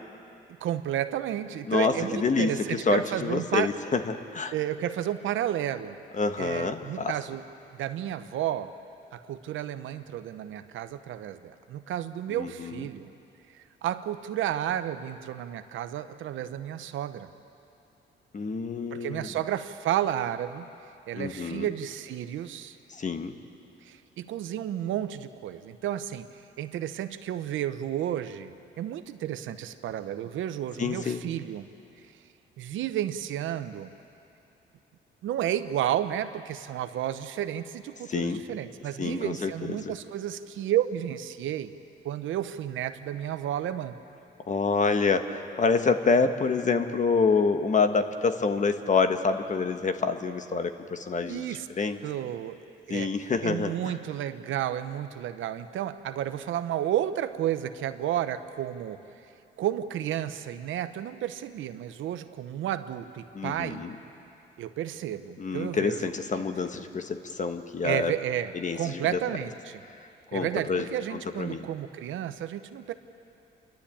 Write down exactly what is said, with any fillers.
Completamente. Então é é Nossa, que muito delícia, que interessante, quero sorte de fazer um par vocês. eh, eu quero fazer um paralelo. Eh, Aham, no faça. caso da minha avó, a cultura alemã entrou dentro da minha casa através dela. No caso do meu Uhum. filho, a cultura árabe entrou na minha casa através da minha sogra. Porque a minha Hum. sogra fala árabe, ela é filha de Uhum. sírios Sim. e cozinha um monte de coisa. Então, assim, é interessante que eu vejo hoje, é muito interessante esse paralelo, eu vejo hoje o Sim, meu sim. filho vivenciando, não é igual, né, porque são avós diferentes e de culturas Sim, diferentes, mas sim, com vivenciando certeza. muitas coisas que eu vivenciei quando eu fui neto da minha avó alemã. Olha, parece até, por exemplo, uma adaptação da história, sabe quando eles refazem uma história com personagens diferentes? Isso! É Sim. é muito legal, é muito legal. Então, agora eu vou falar uma outra coisa que agora como como criança e neto eu não percebia, mas hoje como um adulto e pai, Uhum. eu percebo. Então Hum, eu vejo interessante essa mudança de percepção que É ve a é, experiência de vida traz. completamente. É Conta verdade, pra porque a gente conta pra quando mim. como criança, a gente não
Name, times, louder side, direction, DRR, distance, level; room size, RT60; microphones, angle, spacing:
voice 1, 0.6-3.7 4.5-6.0 6.4-7.4 7.7-8.7 9.1-13.1 13.5-17.3 18.9-20.7 21.1-22.8 23.8-26.3 26.6-31.7 32.6-33.9 35.2-41.7 42.0-44.0 51.3-51.7 52.0-52.6 52.9-53.1 53.4-59.1 59.6-63.9 64.6-66.1 67.8-69.8 70.3-72.9, right 11 dB, 80° right, 11 dB, 0.9 m, -32 dB
voice 2, 1.7-4.5 6.1-7.1 12.3-12.9 18.3-19.3 21.2-21.7 22.9-23.3 30.8-31.2 38.1-38.4 39.0-39.9 44.5-51.5 51.8-52.0 52.9-53.9 63.3-63.9 65.4-68.1 68.5-69.2 70.3-71.7, left 4 dB, 40° left, 8 dB, 1.4 m, -27 dB
29.0 x 12.0 x 8.6 m, 2.8 s
cardioid pair, 90°, 20 cm